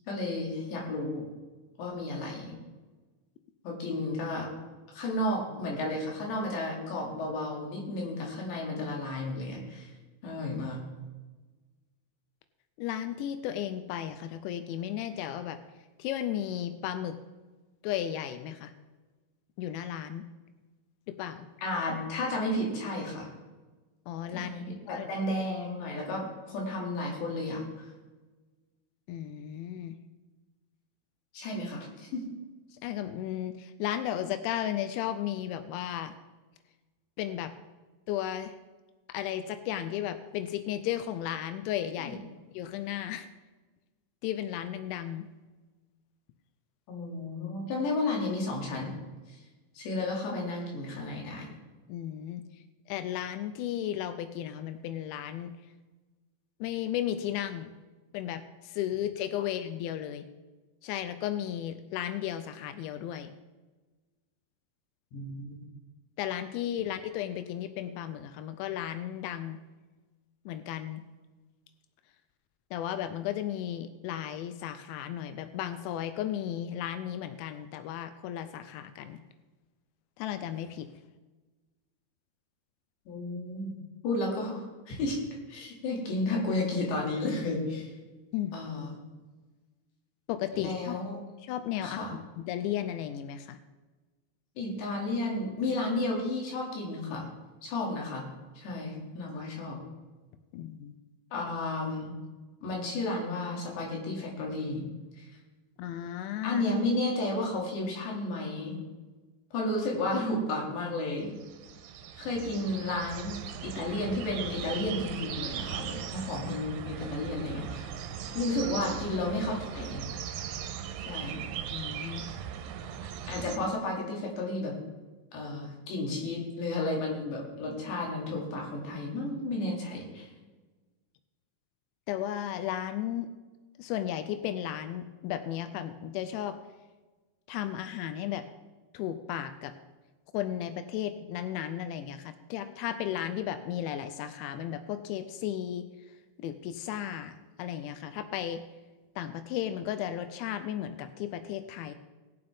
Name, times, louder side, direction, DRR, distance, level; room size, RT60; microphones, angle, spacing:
voice 1, 0.1-1.3 1.8-2.6 3.6-4.5 4.9-9.9 10.2-10.8 21.6-23.3 24.3-27.9 31.3-32.3 42.0-42.1 46.9-48.9 49.3-49.4 49.8-51.5 65.1-65.6 83.1-83.8 84.0-85.2 85.5-87.9 88.5-89.0 90.5-91.2 91.8-92.1 94.6-97.2 97.6-98.2 98.6-99.8 101.3-102.1 102.6-104.9 105.2-105.3 106.4-108.8 109.5-111.3 112.2-117.9 118.3-120.1 121.1-121.4 123.3-124.8 125.3-130.3, left 2 dB, 75° left, -2 dB, 4.5 m, -32 dB
voice 2, 12.8-15.6 16.0-17.2 17.8-18.7 19.6-20.2 21.2-21.5 24.1-24.5 24.9-25.1 29.1-30.0 32.8-36.1 37.2-37.5 38.1-38.5 39.1-42.2 42.6-43.3 44.2-45.3 51.9-52.4 52.9-55.5 56.6-57.7 58.1-60.2 60.8-63.3 66.2-69.6 70.5-71.0 72.7-79.2 80.2-80.9 88.3-88.5 90.3-91.0 91.5-92.0 92.4-93.6 100.5-101.0 105.8-106.6 121.7-122.2 132.1-133.3 133.8-136.6 137.5-138.4 138.9-139.7 140.3-145.8 146.4-148.6 149.2-151.9, left 11 dB, 90° left, 11 dB, 2.9 m, -34 dB
sound 1, 111.4-123.6, right 9 dB, 80° right, 2.7 m, -39 dB
20.0 x 7.8 x 3.5 m, 1.3 s
omnidirectional pair, 5.2 m